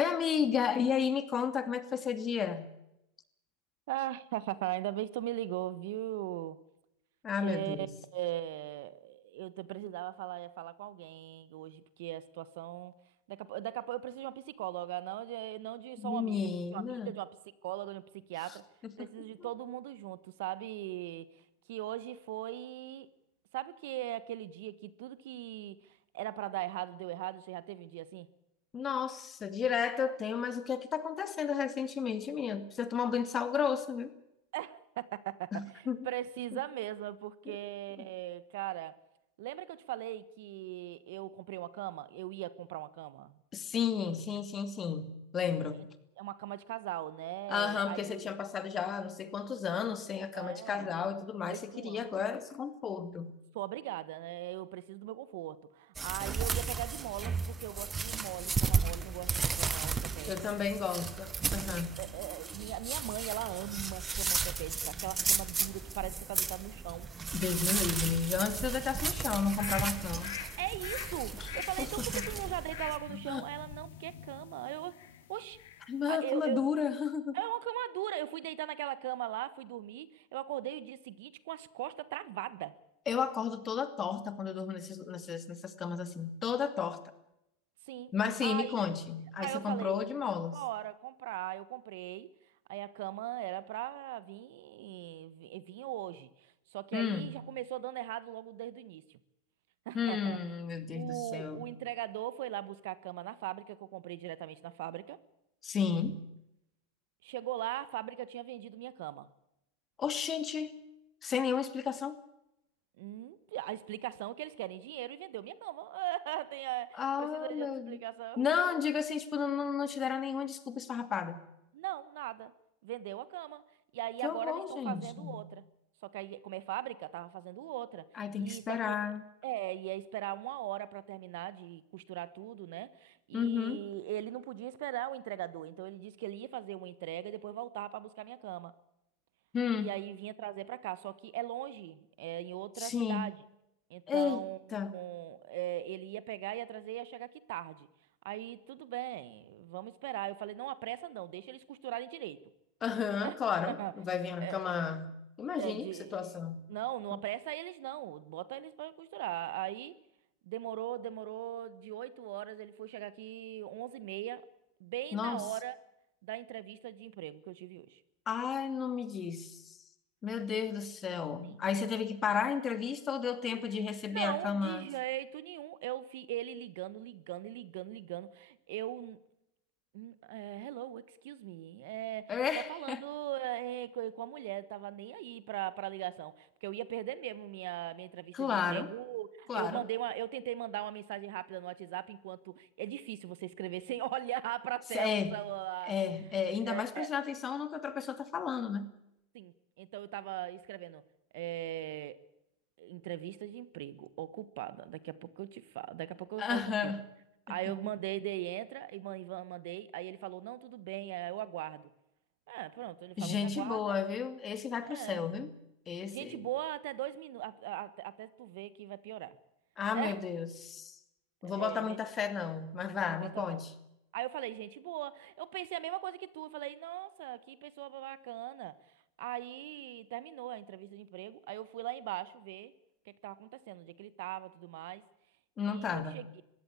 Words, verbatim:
Oi, amiga, e aí me conta como é que foi seu dia? Ah, ainda bem que tu me ligou, viu? Ah, meu É, Deus. é, eu te- precisava falar, falar com alguém hoje, porque a situação. Daqui a, pou- daqui a pouco eu preciso de uma psicóloga, não de, não de só uma amiga. Eu preciso de uma Menina. amiga, de uma psicóloga, de um psiquiatra. Preciso de todo mundo junto, sabe? Que hoje foi. Sabe o que é aquele dia que tudo que era pra dar errado deu errado? Você já teve um dia assim? Nossa, direto eu tenho, mas o que é que tá acontecendo recentemente, menina? Precisa tomar um banho de sal grosso, viu? Precisa mesmo, porque, cara, lembra que eu te falei que eu comprei uma cama? Eu ia comprar uma cama? Sim, sim, sim, sim. Lembro. É uma cama de casal, né? Aham, porque Aí você tinha eu, passado já não sei quantos anos sem a cama de é, casal e tudo mais, você oito queria anos. agora esse conforto. Sou obrigada, né? Eu preciso do meu conforto. Aí eu ia pegar de molas, porque eu gosto de mole, cama mole, não gosto de cama Eu ortopédica. também gosto. Aham. É, minha, minha mãe, ela ama cama ortopédica, aquela cama dura que parece que tá deitada no chão. Deus me livre. Eu antes eu deitasse no chão, não comprava cama. É isso! Eu falei, então por que tu não já deita logo no chão? Aí ela, não, porque é cama. Eu, oxi. Ah, Mas Eu, cama eu, dura. é uma cama dura. Eu fui deitar naquela cama lá, fui dormir. Eu acordei o dia seguinte com as costas travadas. Eu acordo toda torta quando eu durmo nesses, nessas, nessas camas assim, toda torta. Sim. Mas sim, me Aí, conte. Aí aí você eu falei, comprou de molas. bora comprar. Eu comprei. Aí a cama era pra vir, vir, vir hoje. Só que aí já Hum, começou dando errado logo desde o início. hum, meu Deus do O, o céu. entregador foi lá buscar a cama na fábrica, que eu comprei diretamente na fábrica. Sim. Chegou lá, a fábrica tinha vendido minha cama. Oxente, sem nenhuma explicação. Hum, a explicação é que eles querem dinheiro e vendeu minha cama. Tem a- Precisa Ah, de outra meu. explicação? Não, diga assim, tipo, não, não não te deram nenhuma desculpa esfarrapada. Não, nada. Vendeu a cama. E aí Que agora eles horror, estão gente. fazendo outra. Só que aí, como é fábrica, tava fazendo outra. Aí tem que E termi... esperar. é, ia esperar uma hora para terminar de costurar tudo, né? E Uhum. ele não podia esperar o entregador. Então ele disse que ele ia fazer uma entrega e depois voltar para buscar minha cama. E aí Hum. vinha trazer para cá. Só que é longe, é em outra cidade. Sim. Então, Eita. é, ele ia pegar, ia trazer e ia chegar aqui tarde. Aí, tudo bem, vamos esperar. Eu falei, não apressa não, deixa eles costurarem direito, Aham, né? claro. Vai vir a cama. É Imagine que de... situação. Não, não apressa eles não, bota eles para costurar. Aí, demorou, demorou de oito horas, ele foi chegar aqui onze e meia, bem na Nossa. hora da entrevista de emprego que eu tive hoje. Ai, não me diz. Meu Deus do céu. Sim. Aí você teve que parar a entrevista ou deu tempo de receber a Não, cama de antes? jeito nenhum. Eu vi ele ligando, ligando, ligando, ligando. Eu. hum, é, hello, excuse me. É, só É? falando é, co- com a mulher, tava nem aí pra, pra ligação. Porque eu ia perder mesmo minha, minha entrevista de Claro, emprego. Eu claro. mandei uma, eu tentei mandar uma mensagem rápida no WhatsApp, enquanto é difícil você escrever sem olhar pra tela do É, celular. é, é, ainda mais É, prestando atenção no que outra pessoa tá falando, né? sim, então eu tava escrevendo é, entrevista de emprego ocupada. Daqui a pouco eu te falo, daqui a pouco eu, eu te Aham. digo. Aí eu mandei, dei entra e man- Ivan mandei. Aí ele falou: "Não, tudo bem, é, eu aguardo". Ah, pronto, ele falou que Gente boa, aguarda. viu? Esse vai pro céu, É, viu? gente Esse. boa até dois minutos, até tu ver que vai piorar, Ah, meu né? Deus. Não vou botar É, muita gente, fé, não. Mas vá, não, me eu também conte. não. Aí eu falei, gente boa. Eu pensei a mesma coisa que tu. Eu falei, nossa, que pessoa bacana. Aí terminou a entrevista de emprego. Aí eu fui lá embaixo ver o que é que tava acontecendo, onde é que ele tava, tudo mais. Não E tava. cheguei.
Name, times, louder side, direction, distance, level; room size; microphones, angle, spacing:
voice 1, 0.0-2.7 7.2-7.9 16.0-17.1 18.5-18.6 19.0-19.1 28.7-34.1 35.5-36.1 37.5-37.6 43.5-45.8 47.5-53.4 60.3-62.0 67.3-70.4 71.4-71.5 71.8-71.9 72.1-72.2 73.1-73.4 75.9-77.4 83.1-87.0 88.1-90.6 96.9-97.5 99.9-101.7 105.6-106.3 110.0-110.8 111.2-112.2 117.0-118.0 118.4-121.4 124.2-125.5 128.1-129.2 133.3-133.8 139.5-139.9 142.8-143.3 144.1-144.4 144.7-145.0 152.8-156.7 165.1-165.5 168.3-169.8 170.2-174.8 182.3-183.0 188.3-188.9 189.5-189.8 194.9-195.4 195.9-198.9 206.4-207.0 207.5-207.7 213.2-215.5 215.9-216.5 219.8-221.0 221.4-223.7 235.6-236.2, left 7 dB, 25° left, 2.4 m, -33 dB
voice 2, 3.9-6.6 7.4-7.9 8.1-12.9 13.3-17.4 17.6-18.6 19.0-21.4 21.7-23.1 23.5-28.3 34.5-39.0 39.4-43.4 46.2-48.3 50.3-51.0 51.4-52.3 53.5-60.6 62.0-67.1 70.6-74.9 75.3-75.6 76.1-76.6 77.3-82.7 87.9-88.1 88.4-89.0 89.4-90.0 90.5-92.3 92.7-99.0 99.8-100.4 100.9-105.2 107.2-109.3 113.0-118.8 121.7-122.5 122.8-123.6 123.9-125.6 126.0-128.1 128.4-129.0 129.4-138.7 139.8-143.4 143.9-144.6 144.9-147.9 148.2-152.4 153.2-153.4 153.7-153.9 154.4-154.8 155.6-156.4 156.7-160.0 160.5-164.5 164.8-165.8 166.2-168.0 171.5-171.6 173.4-179.2 179.9-195.9 196.6-197.1 199.3-201.0 201.3-202.2 202.8-206.9 207.5-211.9 212.5-213.9 214.8-215.3 216.0-219.4 219.9-220.2 221.4-222.0 223.1-223.6 224.1-228.8 229.2-232.7 233.0-235.0 235.6-236.3, right 15 dB, 70° right, 1.4 m, -39 dB
sound 1, 56.0-73.0, right 5 dB, 15° right, 0.9 m, -35 dB
sound 2, 69.4-75.9 76.2-76.4, left 11 dB, 85° left, 2.7 m, -44 dB
21.0 x 16.0 x 8.4 m
supercardioid pair, 135°, 0 cm